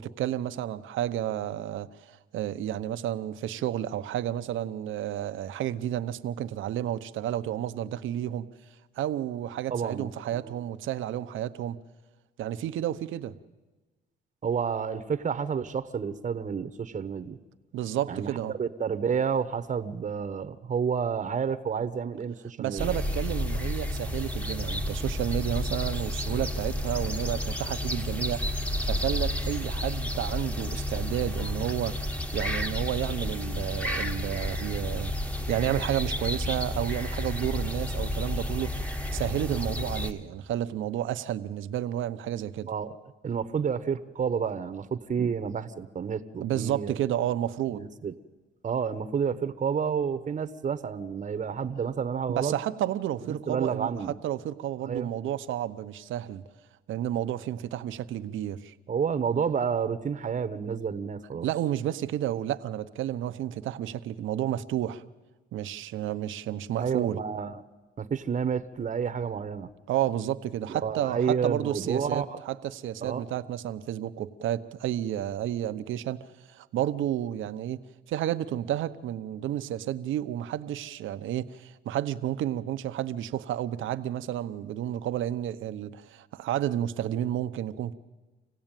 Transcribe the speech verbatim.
بتتكلم مثلا عن حاجة آه، يعني مثلا في الشغل او حاجة مثلا آه، حاجة جديدة الناس ممكن تتعلمها وتشتغلها وتبقى مصدر دخل ليهم، او حاجة تساعدهم طبعا. في حياتهم وتسهل عليهم حياتهم. يعني في كده وفي كده. هو الفكرة حسب الشخص اللي بيستخدم السوشيال ميديا، بالظبط يعني كده حسب اه. التربية وحسب آه، هو عارف هو عايز يعمل ايه من السوشيال بس انا ميديا. بتكلم ان هي سهلت الدنيا، يعني كسوشيال ميديا مثلا والسهوله بتاعتها وان هي بقت متاحه في ايد الجميع، فخلت اي حد عنده استعداد ان هو يعني ان هو يعمل ال ال يعني يعمل حاجه مش كويسه او يعمل حاجه تضر الناس او الكلام ده كله. سهلت الموضوع عليه، يعني خلت الموضوع اسهل بالنسبه له ان هو يعمل حاجه زي كده. اه المفروض يبقى فيه رقابة بقى، يعني المفروض فيه مباحث انترنت بالظبط وفي كده اه المفروض. ناس بت... اه المفروض يبقى فيه رقابة، وفي ناس مثلا ما يبقى حد مثلا عمل حاجة بس غلط حتى برضه لو في الناس رقابه تبلغ الم- عنه. حتى لو في رقابه برضه ايوه. الموضوع صعب مش سهل، لان الموضوع فيه انفتاح بشكل كبير. هو الموضوع بقى روتين حياة بالنسبة للناس لا خلاص. ومش بس كده، ولا انا بتكلم ان هو في انفتاح بشكل، الموضوع مفتوح، مش مش مش ايوه، مقفول. ما ما فيش ليميت لأي حاجة معينة. اه بالظبط كده. اللي هو حتى حتى أي برضو السياسات، موضوع. حتى السياسات اه. بتاعت مثلا فيسبوك وبتاعت اي اي ابلكيشن، برضو يعني ايه في حاجات بتنتهك من ضمن السياسات دي، ومحدش يعني ايه محدش ممكن ما يكونش محدش بيشوفها او بتعدي مثلا بدون رقابة، لان ال- عدد المستخدمين ممكن يكون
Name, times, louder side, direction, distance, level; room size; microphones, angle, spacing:
voice 1, 0.0-8.5 9.0-11.8 12.4-13.3 17.7-18.5 22.6-38.8 39.1-42.7 45.2-45.3 46.4-47.8 52.4-56.4 56.9-58.7 61.4-65.0 65.5-67.2 69.9-77.8 78.1-87.9, right 11 dB, 80° right, 0.9 m, -31 dB
voice 2, 9.7-10.1 10.4-10.5 14.4-17.4 18.1-18.3 18.6-23.0 42.6-43.0 43.2-47.0 47.7-48.1 48.6-52.5 53.2-54.1 54.8-55.1 58.9-61.5 66.8-67.6 68.0-69.7 70.7-72.4 73.0-73.2, right 6 dB, 40° right, 1.1 m, -30 dB
sound 1, 22.8-40.1, left 1 dB, 5° left, 1.5 m, -31 dB
26.0 x 17.0 x 9.1 m
cardioid pair, 90°, 20 cm